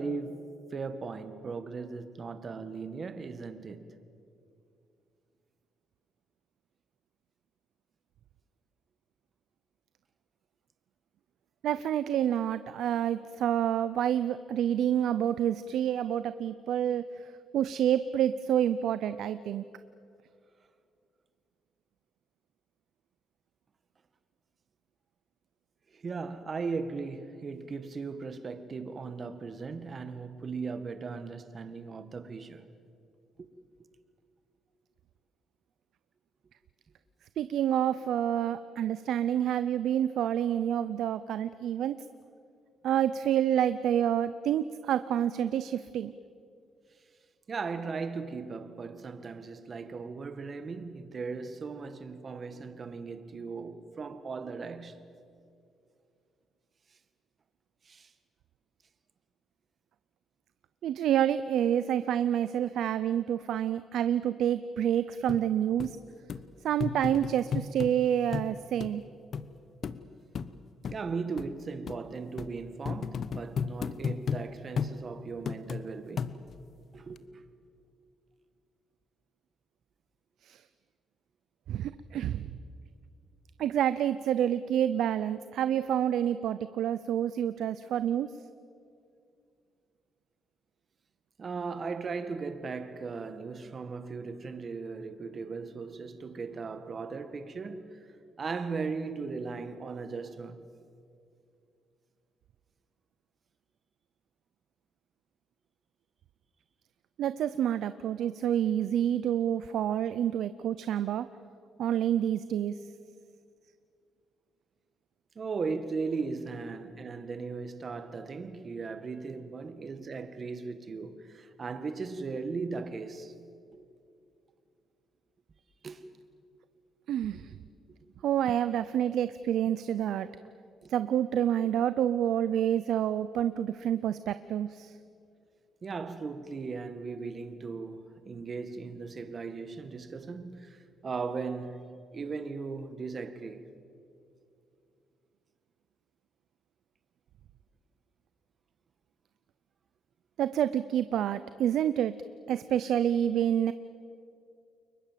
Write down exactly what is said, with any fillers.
Very fair point. Progress is not a linear, isn't it? Definitely not. Uh, it's uh, why reading about history, about a people who shaped it so important, I think. Yeah, I agree. It gives you perspective on the present and hopefully a better understanding of the future. Speaking of uh, understanding, have you been following any of the current events? Uh, it feels like the uh, things are constantly shifting. Yeah, I try to keep up, but sometimes it's like overwhelming. There is so much information coming at you from all the directions. It really is. I find myself having to find having to take breaks from the news sometimes just to stay uh, sane. Yeah, me too. It's important to be informed, but not at the expenses of your mental well-being. Exactly, it's a delicate balance. Have you found any particular source you trust for news? Uh, I try to get back uh, news from a few different uh, reputable sources to get a broader picture. I'm very to relying on a just one. That's a smart approach. It's so easy to fall into echo chamber online these days. Oh, it really is, and, and then you start to think you everyone else agrees with you, and which is rarely the case. Oh, I have definitely experienced that. It's a good reminder to always uh, open to different perspectives. Yeah, absolutely, and we're willing to engage in the civilization discussion uh, when even you disagree. That's a tricky part, isn't it? Especially when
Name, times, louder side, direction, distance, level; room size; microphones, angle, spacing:
voice 1, 0.0-3.9 25.9-32.7 33.4-33.5 47.5-55.0 57.8-58.1 70.9-76.4 76.9-77.4 91.4-98.0 98.4-100.7 115.4-123.3 123.7-123.8 125.8-126.0 130.8-130.9 135.8-143.7, right 4 dB, 40° right, 1.9 m, -37 dB
voice 2, 11.6-17.0 17.5-19.6 37.4-42.0 42.8-46.1 60.8-66.0 66.6-69.0 80.4-80.6 81.7-82.6 83.6-88.3 107.2-111.3 111.8-112.8 127.1-127.5 128.2-130.3 130.9-134.9 150.4-152.1 152.5-153.7, right 10 dB, 75° right, 0.6 m, -28 dB
sound 1, 65.3-65.4 65.8-65.9 66.3-66.4 66.8-67.9 68.3-68.5 68.8-68.9 69.3-69.4 69.8-70.0 70.3-70.5 70.8-71.0 71.4-71.5 71.9-72.0 72.4-72.5 72.8-74.4 74.8-74.9 75.5-75.8 76.2-76.6 77.2-77.3, left 6 dB, 55° left, 1.1 m, -33 dB
29.5 x 23.0 x 7.6 m
cardioid pair, 90°, 0 cm